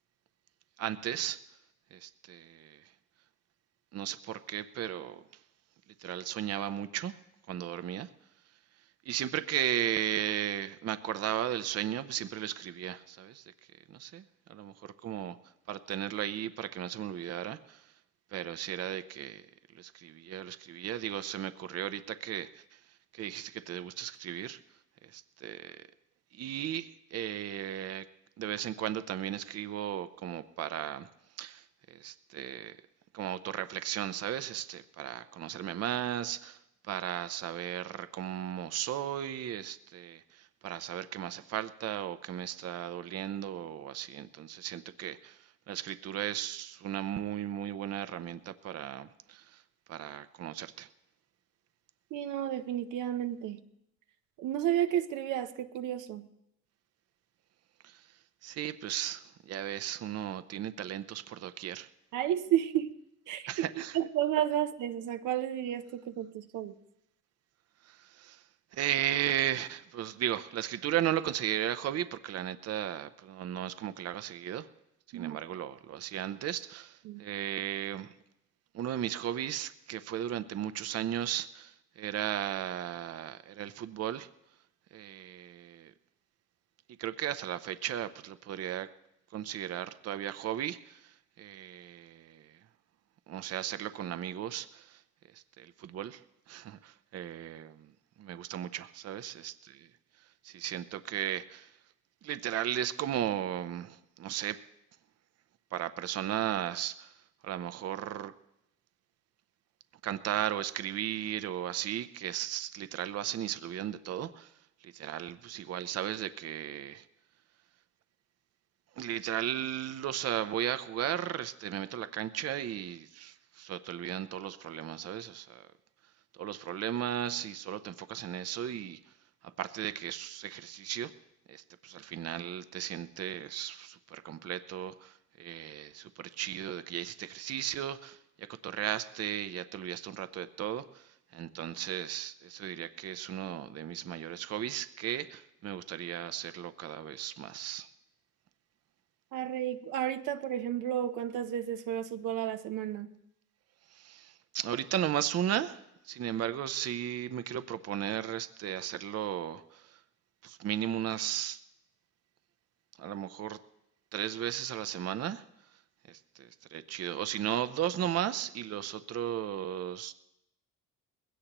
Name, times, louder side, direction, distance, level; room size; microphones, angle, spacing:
voice 1, 0.8-1.4 1.9-2.9 3.9-5.2 6.0-7.2 7.5-8.1 9.1-13.5 13.9-14.2 14.5-15.4 15.7-17.9 18.3-19.4 19.7-22.8 23.1-24.6 25.0-25.8 26.3-28.1 28.4-31.1 31.4-32.8 33.1-36.6 36.9-49.6 49.9-50.9 57.8-58.1 58.4-61.9 63.5-64.0 67.8-68.4 68.7-74.7 75.1-78.1 78.7-84.3 84.9-85.9 87.0-88.9 89.3-92.6 93.3-95.0 95.3-96.2 96.5-97.9 98.2-99.9 100.4-101.7 102.2-104.7 105.7-107.1 107.4-108.3 110.0-114.5 114.8-117.1 119.0-125.7 126.3-129.0 129.4-131.1 131.5-147.9 153.9-160.0 160.4-161.6 163.0-163.6 164.1-165.4 166.1-170.1, right 11 dB, 55° right, 0.6 m, -36 dB
voice 2, 52.1-53.6 54.4-56.3 62.1-63.0 63.3-66.8 75.1-75.4 77.0-77.2 149.3-153.1, right 11 dB, 90° right, 0.7 m, -32 dB
20.5 x 16.5 x 3.0 m
cardioid pair, 90°, 30 cm